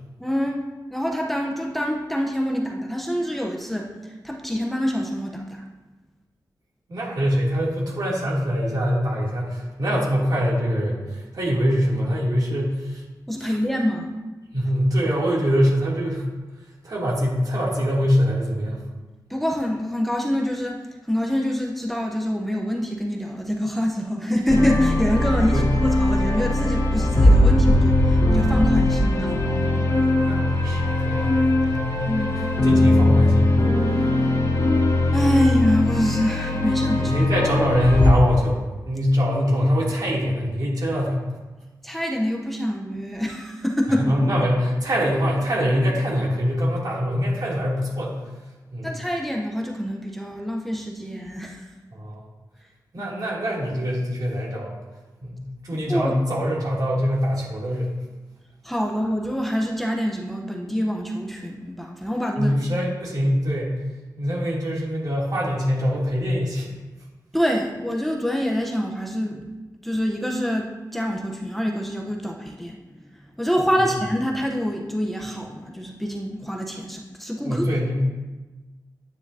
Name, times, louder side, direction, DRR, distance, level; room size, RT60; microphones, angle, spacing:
voice 1, 0.2-0.6 0.9-5.6 13.3-14.1 19.3-29.3 32.1-32.5 35.1-37.2 41.8-44.1 48.8-51.6 53.0-53.1 55.9-56.1 58.6-62.5 67.3-69.5 69.8-72.8 73.4-77.6, equal, ahead, 0 dB, 0.8 m, -26 dB
voice 2, 6.9-13.0 13.4-13.5 14.5-16.3 16.8-18.8 25.5-25.7 30.2-31.3 31.7-32.1 32.6-33.5 37.0-41.3 44.0-48.2 48.7-48.9 51.9-52.2 52.9-54.7 55.2-57.9 62.4-63.8 64.2-66.7 77.4-78.0, equal, 60° right, -4 dB, 2.8 m, -23 dB
sound 1, 24.5-38.1, left 1 dB, 55° left, 2.7 m, -20 dB
9.8 x 9.5 x 2.8 m, 1.2 s
wide cardioid pair, 105°, 7 cm